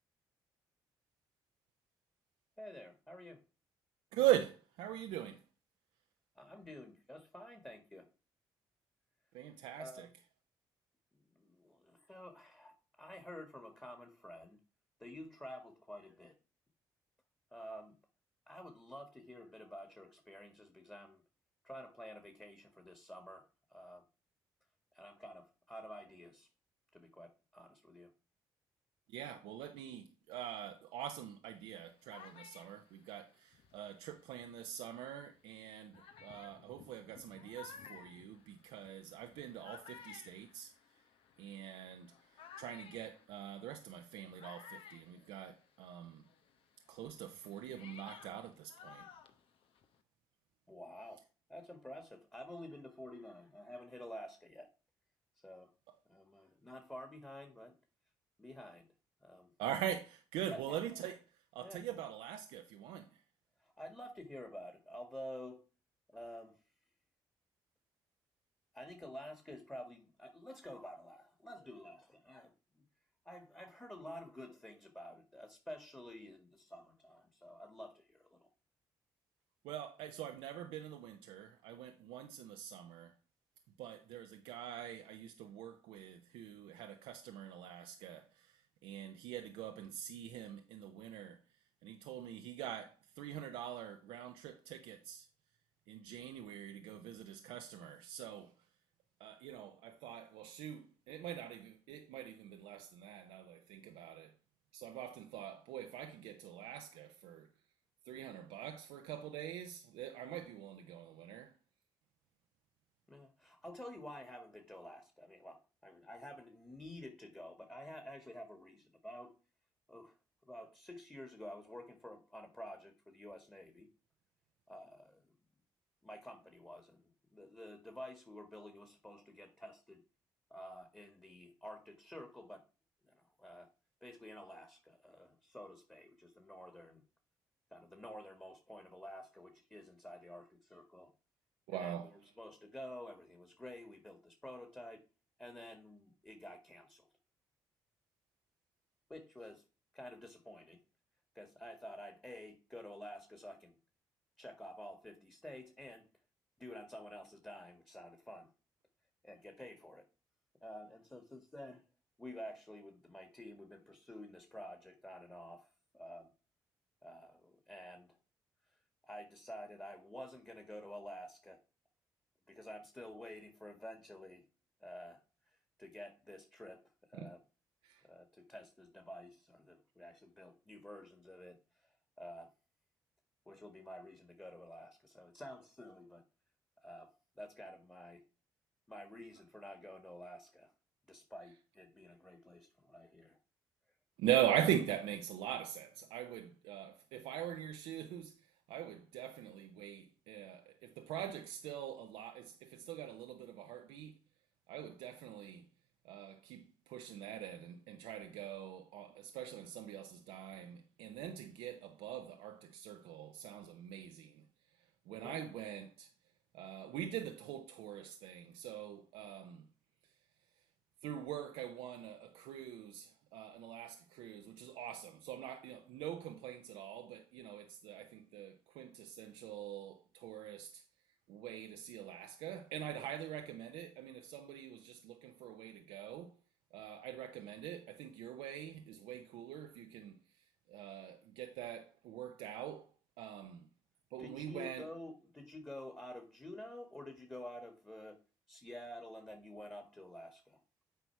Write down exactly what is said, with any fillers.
Hey there, how are you? Good. How are you doing? I'm doing just fine, thank you. Fantastic. Uh, so, I heard from a common friend that you've traveled quite a bit. Um, I would love to hear a bit about your experiences because I'm trying to plan a vacation for this summer, uh, and I'm kind of out of ideas, to be quite honest with you. Yeah, well, let me. Uh, awesome idea traveling this summer. We've got a trip planned this summer, and uh, hopefully, I've got some ideas for you because I've been to all fifty states and trying to get uh, the rest of my family to all fifty, and we've got um, close to forty of them knocked out at this point. Wow, that's impressive. I've only been to forty-nine. I haven't hit Alaska yet, so I'm uh, not far behind, but behind. Um, All right, good. Well, let me tell you. I'll yeah. tell you about Alaska if you want. I'd love to hear about it. Although, um, I think Alaska is probably. Uh, let's go about Alaska. Let's do Alaska. I, I've I've heard a lot of good things about it, especially in the summertime. So I'd love to hear a little. Well, I, so I've never been in the winter. I went once in the summer, but there's a guy I used to work with who had a customer in Alaska, and he had to go up and see him in the winter. And he told me he got three hundred dollars round trip tickets in January to go visit his customer. So, uh, you know, I thought, well, shoot, it might not even, it might even been less than that now that I think about it. So I've often thought, boy, if I could get to Alaska for three hundred bucks for a couple days, I might be willing to go in the winter. Yeah. I'll tell you why I haven't been to Alaska. I mean, well, I mean, I haven't needed to go, but I ha- actually have a reason. About, oh, about six years ago, I was working for a, on a project for the U S Navy. Uh, my company was, and the, the device we were building was supposed to get tested uh, in the Arctic Circle, but you know, uh, basically in Alaska, uh, Sodus Bay, which is the northern, kind of the northernmost point of Alaska, which is inside the Arctic Circle. Wow. And we were supposed to go. Everything was great. We built this prototype, and then it got canceled, which was kind of disappointing because I thought I'd A, go to Alaska so I can check off all fifty states and do it on someone else's dime, which sounded fun, and get paid for it. Uh, and so since then, we've actually, with my team, we've been pursuing this project on and off. Uh, uh, and I decided I wasn't going to go to Alaska because I'm still waiting for eventually uh, to get this trip uh, uh, to test this device. Or the, we actually built new versions of it, uh, which will be my reason to go to Alaska. So it sounds silly, but uh, that's kind of my my reason for not going to Alaska, despite it being a great place from what I hear. No, I think that makes a lot of sense. I would, uh, if I were in your shoes, I would definitely wait. Uh, if the project's still a lot, if it's still got a little bit of a heartbeat, I would definitely uh, keep pushing that in and, and try to go, especially on somebody else's dime. And then to get above the Arctic Circle sounds amazing. When I went, uh, we did the whole tourist thing. So um, through work, I won a, a cruise. Uh, an Alaska cruise, which is awesome. So I'm not, you know, no complaints at all, but you know, it's the, I think the quintessential tourist way to see Alaska, and I'd highly recommend it. I mean, if somebody was just looking for a way to go, uh, I'd recommend it. I think your way is way cooler if you can uh, get that worked out. Um, but did when we you went, go, did you go out of Juneau or did you go out of uh, Seattle and then you went up to Alaska?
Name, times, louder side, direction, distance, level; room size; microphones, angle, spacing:
voice 1, 2.6-3.4 6.3-8.1 9.8-10.1 11.1-14.6 15.0-16.4 17.5-18.0 18.5-21.2 21.6-24.0 24.9-26.5 26.9-28.1 50.7-54.7 55.4-55.7 56.1-57.7 58.4-58.9 59.2-59.5 60.5-60.7 61.6-61.8 63.6-65.6 66.1-66.6 68.7-72.9 73.2-78.5 113.1-119.3 119.9-120.1 120.5-123.9 124.7-125.3 126.0-127.0 127.3-130.0 130.5-132.6 133.0-133.7 134.0-137.0 137.7-141.1 141.7-145.0 145.4-147.1 149.1-149.6 149.9-150.8 151.3-153.8 154.4-156.1 156.6-158.5 159.2-160.1 160.6-161.8 162.2-166.3 167.0-168.2 169.0-171.6 172.5-174.4 174.8-175.2 175.8-176.8 177.1-177.4 178.1-181.6 181.8-182.5 183.4-186.2 186.8-188.2 188.9-190.7 191.1-193.4 215.2-215.4 244.2-248.2 248.5-250.6, left 1 dB, 15° left, 1.7 m, -50 dB
voice 2, 4.1-5.4 9.3-10.1 29.1-40.7 41.4-42.1 42.6-46.2 46.9-49.0 59.6-61.2 61.5-63.1 79.6-83.1 83.8-88.5 88.8-91.4 91.8-95.3 95.9-98.5 99.2-104.3 104.7-107.5 108.1-111.5 141.7-142.1 177.2-177.3 177.8-178.0 194.2-198.4 198.7-204.1 204.7-205.6 206.0-214.4 215.1-216.1 216.5-219.6 221.0-230.8 231.3-236.3 236.7-240.2 240.7-242.9 243.2-243.6 244.1-244.9, right 11 dB, 85° right, 0.6 m, -43 dB
sound 1, 31.6-34.7 35.3-35.4 35.9-46.0 46.2-50.0, left 7 dB, 70° left, 0.9 m, -57 dB
8.3 x 4.5 x 4.5 m
hypercardioid pair, 50°, 9 cm